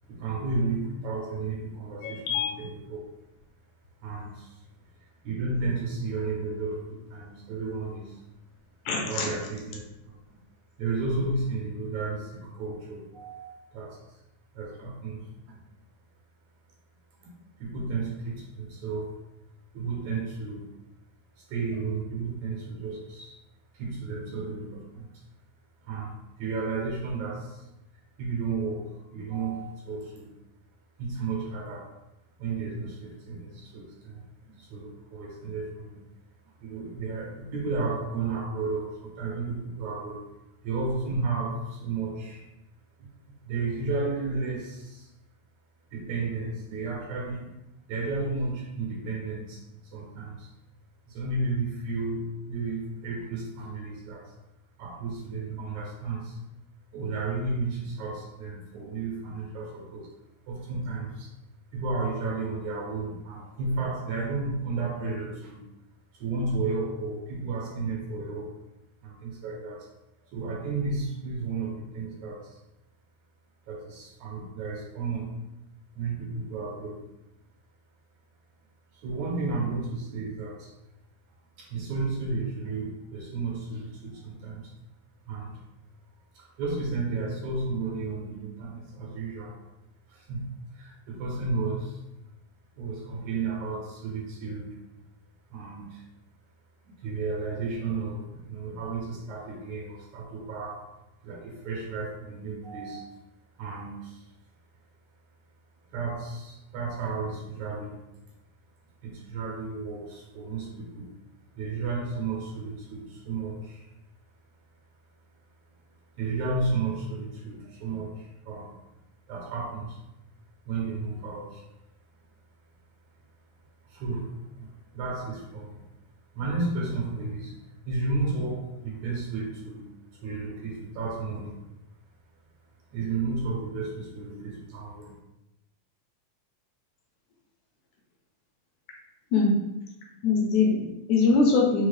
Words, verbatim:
You can go a week without having a good conversation with them before, and you don't tend to see your neighbor a lot of the times. Everyone is about their business. There is also this individualistic culture that that happens. People tend to keep to themselves. People tend to stay alone. People tend to just keep to themselves a lot of times. And the realization that if you don't work, you don't eat also hits much harder when there's no safety net so extended, so or extended family. You know, there are people that have gone abroad or sometimes when people go abroad, they often have so much, there is usually less dependence. They actually they're actually much independent sometimes. It's only maybe few maybe very close families that are close to them that understands or that really reaches out to them for maybe financial support. Oftentimes people are usually on their own and in fact they are even under pressure to to want to help or people asking them for help and things like that. So I think this, this is one of the things that that is um, that is common when people go abroad. So one thing I'm going to say is that the solitude is real. There's so much solitude sometimes. And just recently I saw somebody on the internet as usual. The person was was complaining about solitude and the realization of you know having to start again or start over like a fresh life in a new place. And that's that's how it's usually it usually works for most people. There's usually so much solitude, so much there's usually so much solitude, so much um, that happens when they move out. So that's it for me. My next question for you is is remote work the best way to, to relocate without moving? Is remote work the best way to relocate without moving? Hmm. Is the is remote work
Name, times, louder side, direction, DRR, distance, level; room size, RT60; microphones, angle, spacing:
voice 1, 0.1-3.0 4.0-4.6 5.2-8.2 9.0-9.8 10.1-10.4 10.8-14.2 14.5-15.6 17.2-17.3 17.6-19.2 19.7-20.7 21.4-23.4 23.7-25.2 25.8-27.7 28.2-30.3 31.0-31.9 32.4-36.0 36.6-40.2 40.6-42.5 43.0-43.1 43.5-45.1 45.9-47.5 47.9-49.6 49.9-50.5 51.1-54.3 54.8-56.4 56.9-60.1 60.5-61.3 61.7-65.6 66.1-68.5 69.0-69.9 70.3-72.6 73.7-75.3 76.0-77.0 78.9-80.7 81.6-84.7 85.3-85.6 86.3-89.6 90.1-92.0 92.8-94.8 95.5-96.0 96.8-100.9 101.2-103.1 103.6-104.3 105.9-108.0 109.0-111.1 111.6-113.9 116.2-118.7 119.3-120.0 120.7-121.6 123.9-125.9 126.3-131.6 132.9-135.1, right 3 dB, 80° right, -2 dB, 1.9 m, -33 dB
voice 2, 2.0-2.5 8.9-9.3 139.3-139.6 140.2-141.9, left 4 dB, 80° left, 0 dB, 1.9 m, -23 dB
5.2 x 2.0 x 3.1 m, 0.91 s
omnidirectional pair, 3.5 m